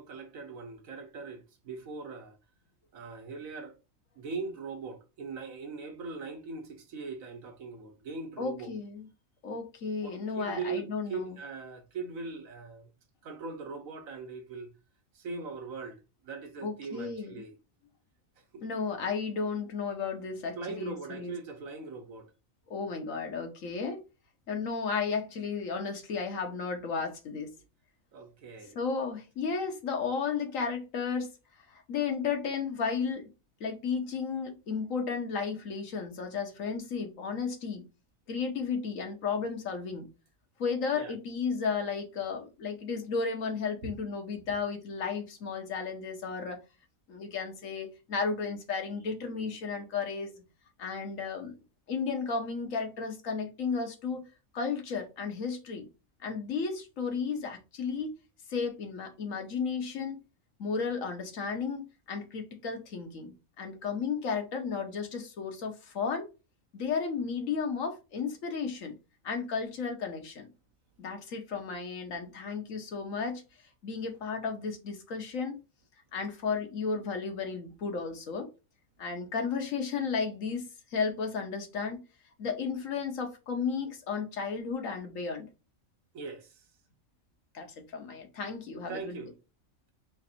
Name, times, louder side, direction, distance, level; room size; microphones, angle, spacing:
voice 1, 0.0-2.4 2.9-3.8 4.2-8.7 10.0-12.9 13.2-14.7 15.1-16.0 16.2-17.5 18.5-18.6 20.6-22.3 28.1-28.8 40.9-41.1 43.8-43.9 86.1-86.6 88.9-89.3, right 4 dB, 80° right, 1.4 m, -40 dB
voice 2, 8.4-9.1 9.4-11.4 16.6-17.4 18.6-21.4 22.7-24.0 24.5-27.5 28.7-31.3 31.7-33.3 33.6-37.8 38.3-40.1 40.6-46.6 47.1-50.3 50.8-51.5 51.9-54.2 54.5-55.9 56.2-58.1 58.5-60.2 60.6-66.3 66.7-69.0 69.2-70.5 71.0-73.4 73.8-75.6 76.1-78.5 79.0-82.0 82.4-85.5 87.5-89.2, left 5 dB, 75° left, 1.4 m, -33 dB
4.0 x 2.5 x 4.2 m
omnidirectional pair, 1.4 m